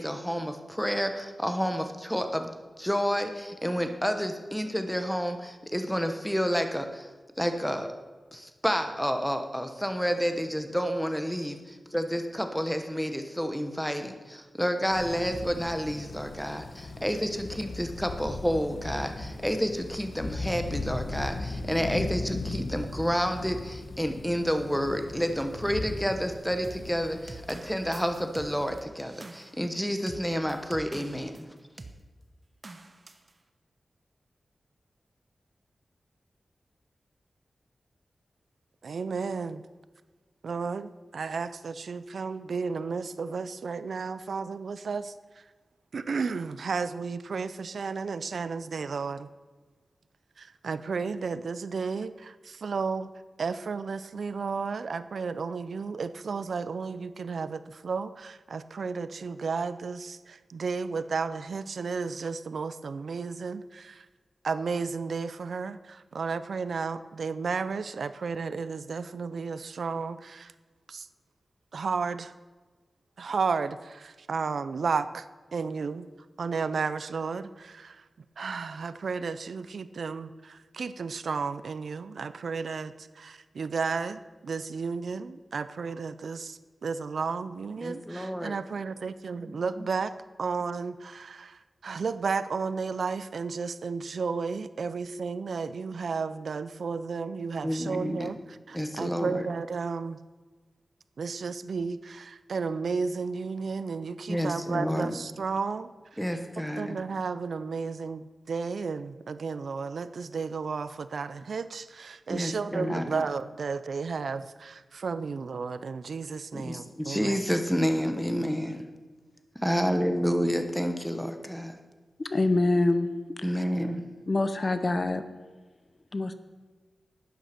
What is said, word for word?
a home of prayer, a home of, cho- of joy. And when others enter their home, it's going to feel like a like a spot or, or, or somewhere that they just don't want to leave, because this couple has made it so inviting. Lord God, last but not least, Lord God, I ask that you keep this couple whole, God. I ask that you keep them happy, Lord God. And I ask that you keep them grounded and in the Word. Let them pray together, study together, attend the house of the Lord together. In Jesus' name I pray, amen. Amen. Lord, I ask that you come be in the midst of us right now, Father, with us, as we pray for Shannon and Shannon's day, Lord. I pray that this day flow effortlessly, Lord. I pray that only you, it flows like only you can have it to flow. I pray that you guide this day without a hitch, and it is just the most amazing amazing day for her. Lord, I pray now, their marriage, I pray that it is definitely a strong, hard, hard um, lock in you on their marriage, Lord. I pray that you keep them, keep them strong in you. I pray that you guide this union. I pray that this is a long union. Yes, Lord. And I pray that they can look back on Look back on their life and just enjoy everything that you have done for them, you have mm-hmm. shown them. Yes, I Lord. pray that um, this just be an amazing union, and you keep yes, our black love strong. Yes, God. For them to have an amazing day. And again, Lord, let this day go off without a hitch, and yes, show them God. the love that they have from you, Lord. In Jesus' name. In Jesus' name, amen. Hallelujah. Thank you, Lord God. Amen. Amen. Most High God, most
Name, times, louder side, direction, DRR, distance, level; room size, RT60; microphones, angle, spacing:
voice 1, 0.0-2.5 2.8-7.1 7.4-7.9 8.3-11.6 11.9-31.5 87.8-88.6 89.4-89.5 97.6-98.3 98.7-99.4 104.3-105.1 106.2-107.0 112.3-113.2 116.5-118.8 119.6-121.7 123.4-124.0, equal, ahead, 6 dB, 1.0 m, -29 dB
sound 1, 14.9-28.8, left 2 dB, 75° left, 1.1 m, -38 dB
sound 2, 26.6-31.4 31.8-32.0 32.6-33.3, right 2 dB, 35° right, 0.9 m, -46 dB
voice 2, 38.8-39.6 40.4-45.4 45.9-49.3 50.4-53.1 53.4-64.1 64.4-70.5 70.9-71.1 71.7-72.3 73.2-75.3 75.5-76.1 76.4-78.1 78.4-90.1 90.4-100.2 101.2-106.2 106.8-117.4, right 5 dB, 75° right, 14 dB, 0.4 m, -33 dB
voice 3, 122.2-123.1 123.4-123.5 124.3-125.2 126.1-126.3, left 2 dB, 35° left, 10 dB, 0.7 m, -25 dB
12.0 x 9.1 x 5.9 m, 1.3 s
wide cardioid pair, 120°, 0 cm